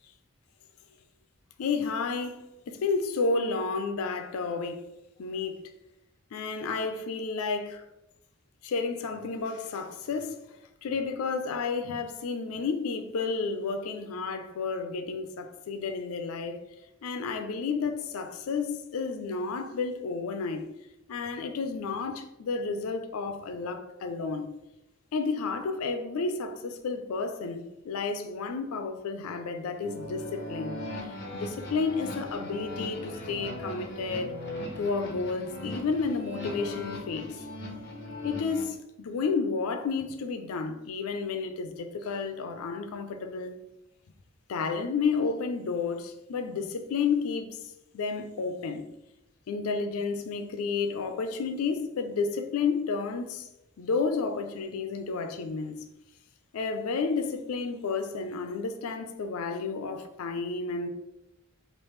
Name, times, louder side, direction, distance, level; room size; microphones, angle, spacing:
voice 1, 1.6-4.9 5.2-5.6 6.3-7.8 8.6-16.6 17.0-20.7 21.1-24.5 25.1-34.3 34.8-37.4 38.2-43.5 44.5-47.6 47.9-48.8 49.5-53.5 53.8-55.9 56.5-60.9, left 4 dB, 85° left, 0.4 m, -31 dB
sound 1, 29.8-38.6, left 1 dB, 55° left, 0.7 m, -39 dB
3.3 x 2.4 x 3.1 m
head